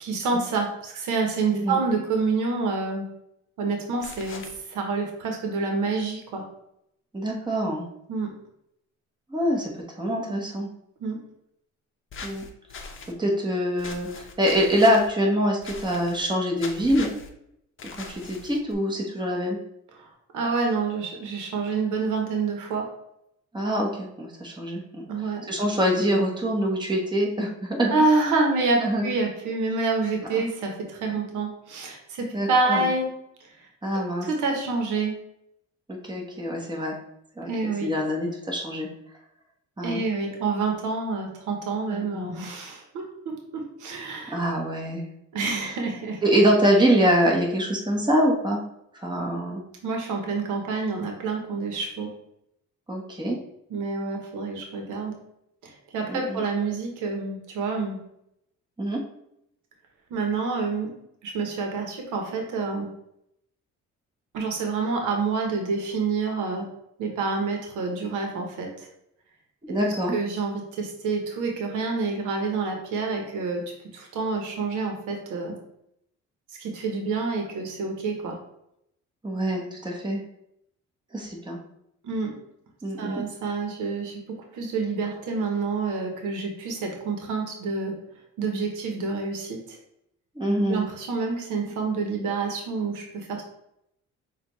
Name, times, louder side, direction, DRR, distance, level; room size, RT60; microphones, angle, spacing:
voice 1, 0.0-3.1 3.6-6.4 8.1-8.3 11.0-11.2 20.3-22.9 25.1-25.5 27.9-33.1 34.2-35.1 37.5-37.9 39.8-44.3 45.3-46.2 49.8-52.1 53.7-55.1 55.9-58.0 60.1-60.9 61.2-62.9 64.3-66.7 67.0-68.9 70.1-73.6 73.9-75.6 76.6-78.4 82.0-82.3 83.0-87.9 88.4-89.6 90.7-93.4, right 4 dB, 85° right, 2 dB, 1.0 m, -27 dB
sound 1, 4.0-4.6 12.1-13.1 13.8-15.1 15.6-16.3 16.6-17.3 17.8-18.7, left 4 dB, 40° left, 0.7 m, -41 dB
voice 2, 7.1-7.9 9.3-9.7 10.0-10.7 12.2-12.4 13.2-17.1 18.0-19.6 23.5-27.9 28.8-29.1 30.3-30.4 32.3-32.9 33.8-34.3 35.9-36.9 37.4-38.9 39.8-40.0 41.9-42.3 44.3-45.1 46.2-48.6 49.0-49.6 52.9-53.4 56.1-56.4 58.8-59.0 69.7-70.2 79.2-80.2 81.1-81.6 82.8-83.2 90.3-90.8, equal, 15° right, -1 dB, 1.2 m, -25 dB
6.2 x 2.5 x 3.1 m, 0.78 s
cardioid pair, 90°, 30 cm